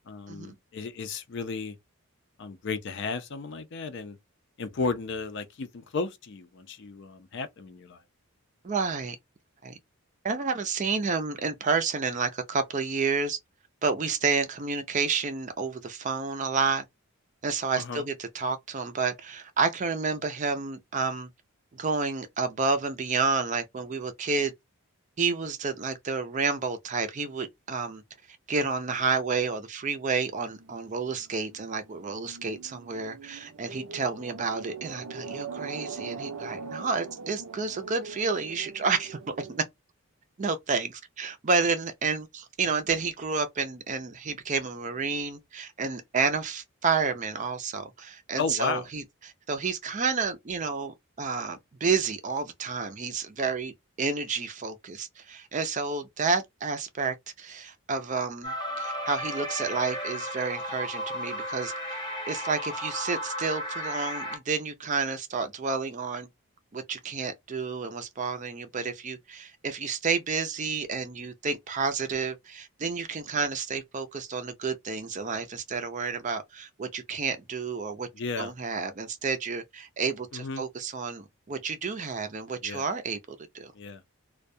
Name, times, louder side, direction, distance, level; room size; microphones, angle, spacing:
voice 1, 0.1-1.8 2.4-4.2 4.6-8.0 17.8-18.0 48.4-48.9 78.1-78.5 80.3-80.6 82.6-82.8 83.7-84.0, left 4 dB, 50° left, 0.4 m, -34 dB
voice 2, 8.6-9.2 9.6-9.8 10.2-13.4 13.8-16.8 17.4-21.3 21.7-24.5 25.2-28.0 28.5-39.6 40.4-62.0 62.3-66.3 66.7-78.1 78.4-83.2 83.5-83.7, right 4 dB, 35° right, 0.4 m, -30 dB
sound 1, 30.3-39.6, right 4 dB, 85° right, 0.6 m, -42 dB
sound 2, 58.4-64.4, equal, 20° left, 0.8 m, -34 dB
2.2 x 2.1 x 2.6 m
head